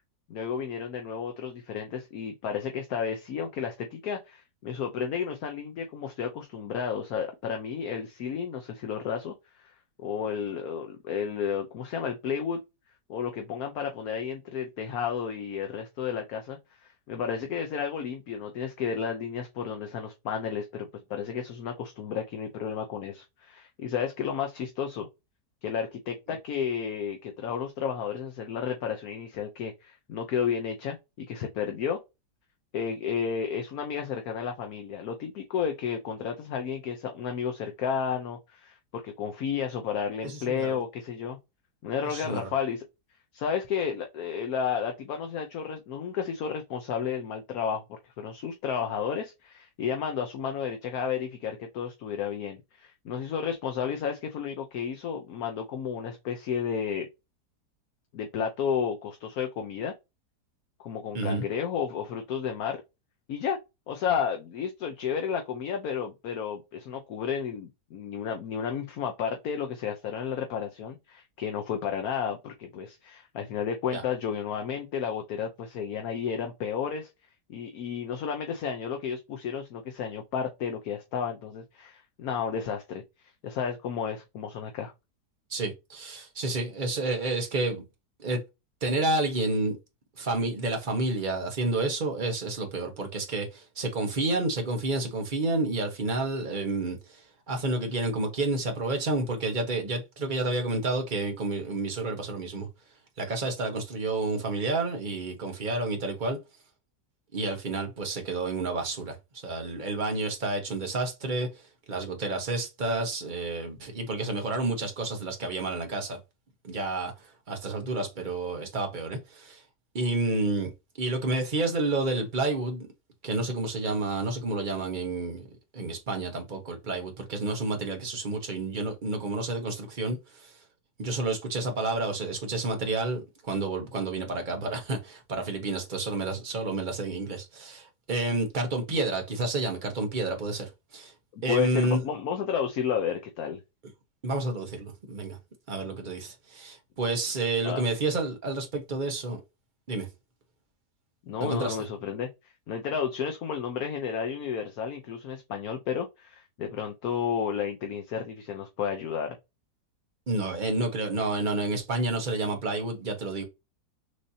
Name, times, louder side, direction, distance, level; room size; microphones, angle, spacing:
voice 1, 0.3-9.7 10.0-12.6 13.1-25.1 25.6-32.0 32.7-41.4 41.8-42.9 43.3-57.1 58.1-59.9 60.8-62.8 63.3-63.6 63.9-77.1 77.5-84.9 141.5-143.6 147.6-147.8 151.3-152.3 152.7-159.4, left 7 dB, 65° left, 1.1 m, -32 dB
voice 2, 40.2-40.8 42.0-42.5 61.1-61.4 73.9-74.0 85.5-87.8 88.2-88.4 88.8-89.8 90.2-102.7 103.2-106.4 107.3-109.2 109.4-116.2 116.6-119.6 119.9-120.7 121.0-122.9 123.2-125.5 125.7-130.5 131.0-141.1 141.4-142.0 144.2-145.4 145.7-149.4 149.9-150.1 151.4-151.8 160.3-163.4, right 2 dB, 35° right, 1.0 m, -30 dB
6.3 x 2.8 x 2.7 m
omnidirectional pair, 1.8 m